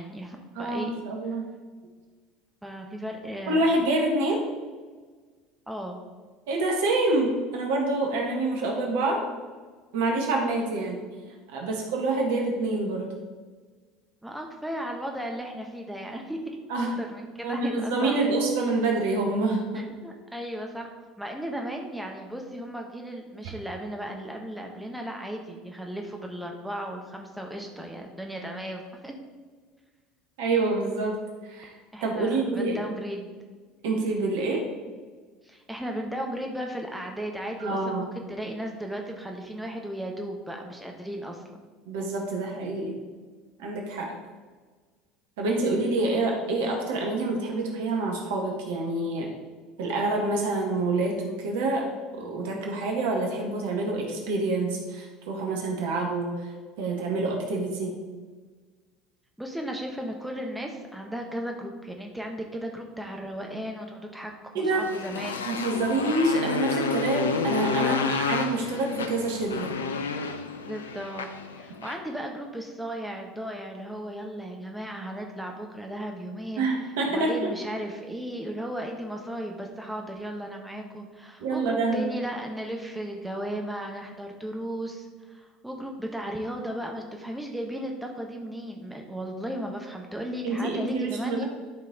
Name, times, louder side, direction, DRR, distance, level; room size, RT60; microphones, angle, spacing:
voice 1, 0.0-1.0 2.6-3.6 5.7-6.0 14.2-16.4 16.7-18.2 19.7-20.9 21.2-29.2 31.9-33.3 35.4-41.7 59.4-65.4 67.8-68.1 70.6-71.3 71.5-91.4, equal, 5° right, 1 dB, 1.2 m, -35 dB
voice 2, 0.5-1.5 3.5-4.5 6.5-9.2 9.9-11.0 11.5-13.1 16.7-17.0 17.4-19.9 30.4-31.7 32.0-32.9 33.8-34.6 37.6-38.1 41.8-43.0 43.6-44.1 45.4-49.3 49.8-56.5 56.8-58.0 64.5-64.9 65.4-69.7 76.6-77.5 81.4-82.0 90.4-91.4, right 2 dB, 65° right, 0 dB, 1.6 m, -27 dB
Motorcycle, 64.7-72.1, left 5 dB, 75° left, 0.5 m, -30 dB
11.5 x 5.6 x 3.9 m, 1.4 s
figure-of-eight pair, 65°, 0 cm